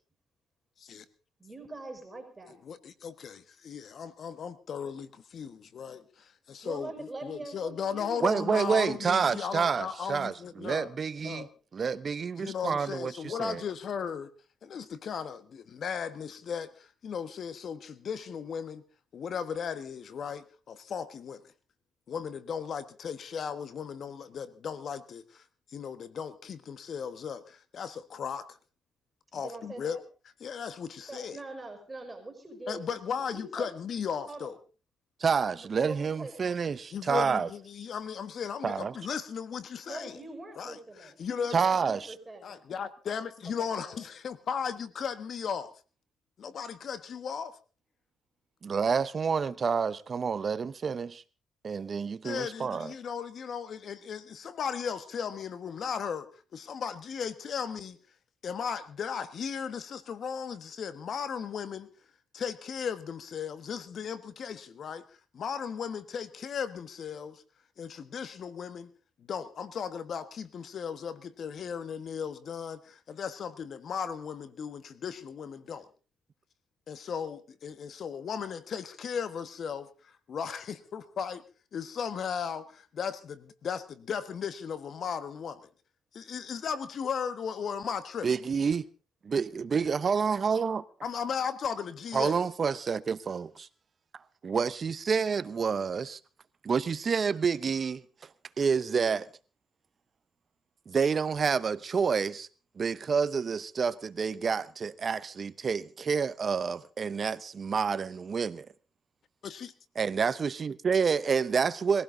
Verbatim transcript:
Yeah. You guys like that. What, okay, yeah, I'm I'm I'm thoroughly confused, right? And so, well, let me, let me so no, no, hold wait, on, wait, wait, no, Taj, I, Taj, I, I, Taj. Let no, Biggie, no. let Biggie respond you know what I'm to what so you what said. I just heard, and this is the kind of madness that you know, saying so traditional women, whatever that is, right, are funky women, women that don't like to take showers, women don't that don't like to, you know, that don't keep themselves up. That's a crock off the rip. So? Yeah, that's what you said. No, no, no, no. What you did. But, but why are you cutting me off though? Taj, let him finish. You Taj. Me? I mean, I'm saying I'm, I'm listening to what you're saying. You weren't right? listening. You know, Taj. God damn it! You know what I'm saying? Why are you cutting me off? Nobody cut you off. Last warning, Taj. Come on, let him finish, and then you can yeah, respond. You know, you know, and, and, and somebody else tell me in the room, not her, but somebody. G A, tell me. Am I, did I hear the sister wrong? It said modern women take care of themselves. This is the implication, right? Modern women take care of themselves and traditional women don't. I'm talking about keep themselves up, get their hair and their nails done. And that's something that modern women do and traditional women don't. And so, and, and so a woman that takes care of herself, right, right, is somehow, that's the that's the definition of a modern woman. Is, is that what you heard, or, or am I tripping? Big E, big, big. Hold on, hold on. I'm, I'm, I'm talking to G A. Hold on for a second, folks. What she said was, what she said, Big E, is that they don't have a choice because of the stuff that they got to actually take care of, and that's modern women. But she, and that's what she said, and that's what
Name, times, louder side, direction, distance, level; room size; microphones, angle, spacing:
voice 1, 1.4-2.6 6.6-8.4 29.3-30.0 31.1-33.7 34.3-34.5 35.5-36.3 39.9-41.2 41.6-42.7 43.4-44.0, right 2 dB, 15° right, 5.3 m, -43 dB
voice 2, 2.6-10.9 11.2-11.5 12.4-14.3 14.6-18.8 19.1-21.4 22.1-25.4 25.7-28.6 29.3-30.0 30.4-31.4 32.7-34.6 36.9-40.2 40.6-41.6 42.4-45.7 46.4-47.6 52.2-58.0 58.4-61.9 62.3-65.0 65.3-67.4 67.8-68.9 69.2-75.9 76.9-81.4 81.7-85.7 86.1-88.3 91.0-92.4 109.4-109.7, left 7 dB, 55° left, 1.4 m, -36 dB
voice 3, 8.2-13.6 35.2-37.5 38.6-38.9 41.5-42.1 48.6-51.2 51.6-52.9 88.2-88.9 89.3-90.8 92.1-93.5 94.4-96.2 96.6-98.0 98.6-99.3 100.9-102.5 102.8-108.7 110.0-112.0, right 6 dB, 45° right, 0.9 m, -28 dB
21.5 x 16.0 x 3.9 m
cardioid pair, 90°, 0 cm